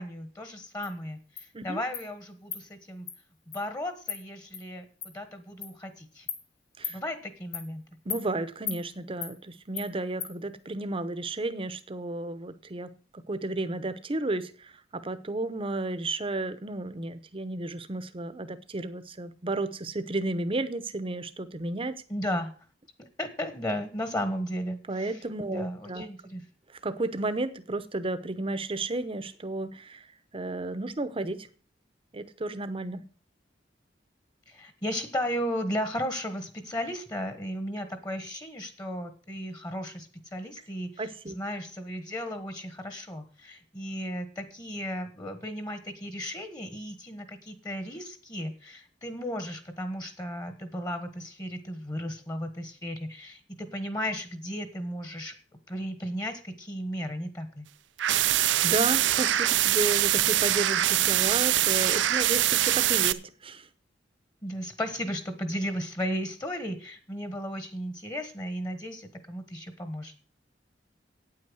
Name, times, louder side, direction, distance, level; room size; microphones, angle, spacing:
voice 1, 0.0-3.1 3.5-6.3 6.9-7.8 22.1-22.5 23.0-25.2 25.5-26.5 34.5-55.3 55.7-57.7 64.4-70.1, equal, 20° left, 1.3 m, -35 dB
Insect, 0.8-0.9 1.4-1.5 1.9-2.1 2.5-2.6 3.1-3.2 3.5-3.6 4.1-4.2 4.5-4.6 5.0-5.1 5.6-5.7 6.3-6.4 6.8-7.0 7.5-7.7 8.1-8.2 8.7-8.8 9.2-9.3 9.8-9.9 10.2-10.3, left 8 dB, 50° left, 2.2 m, -35 dB
voice 2, 8.0-13.0 13.3-22.0 24.9-26.1 26.8-31.5 32.1-33.0 41.0-41.4 58.1-63.7, right 2 dB, 30° right, 0.8 m, -33 dB
sound 1, 58.0-63.1, right 13 dB, 80° right, 0.5 m, -24 dB
8.9 x 8.7 x 6.3 m
head